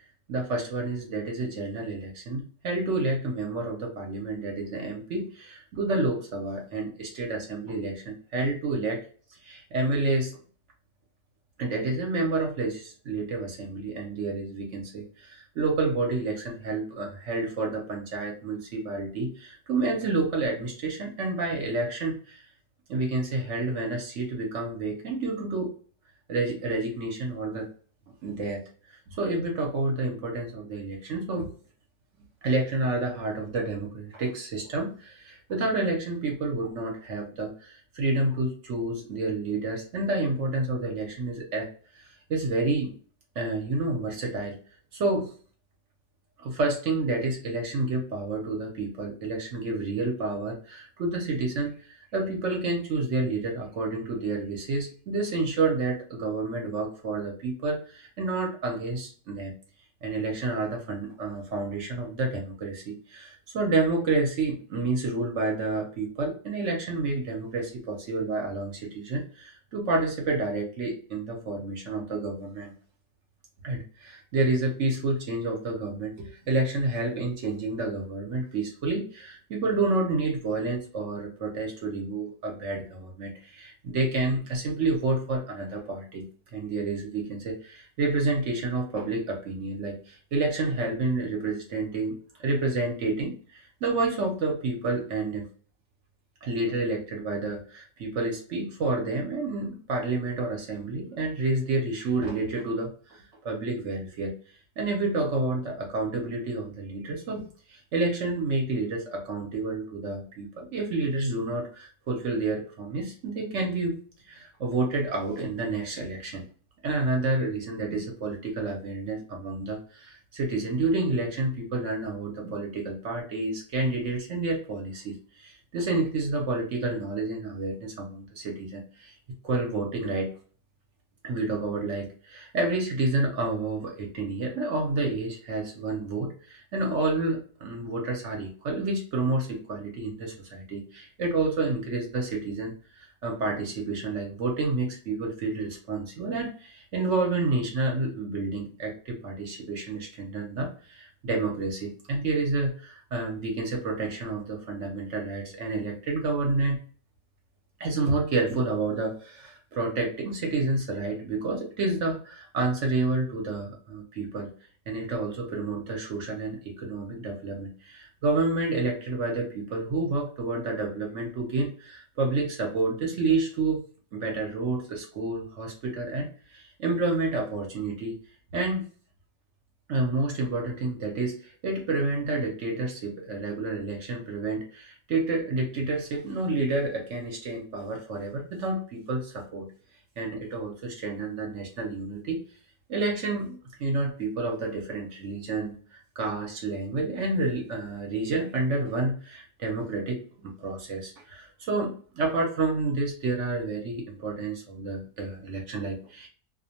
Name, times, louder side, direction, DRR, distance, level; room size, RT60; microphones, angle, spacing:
voice 1, 0.3-9.1 9.4-10.3 11.6-22.4 22.9-25.7 26.3-27.7 28.2-31.5 32.4-41.7 41.9-42.9 43.4-44.6 44.9-45.3 46.4-59.6 60.0-72.7 73.6-95.5 96.4-104.4 104.8-114.0 114.3-116.4 116.8-129.2 129.4-130.3 131.2-156.8 157.8-164.5 164.9-173.8 174.1-178.2 178.5-178.8 179.9-189.7 190.2-192.4 192.9-206.3, right 3 dB, 60° right, 2 dB, 0.9 m, -29 dB
2.5 x 2.1 x 2.7 m, 0.43 s
omnidirectional pair, 1.6 m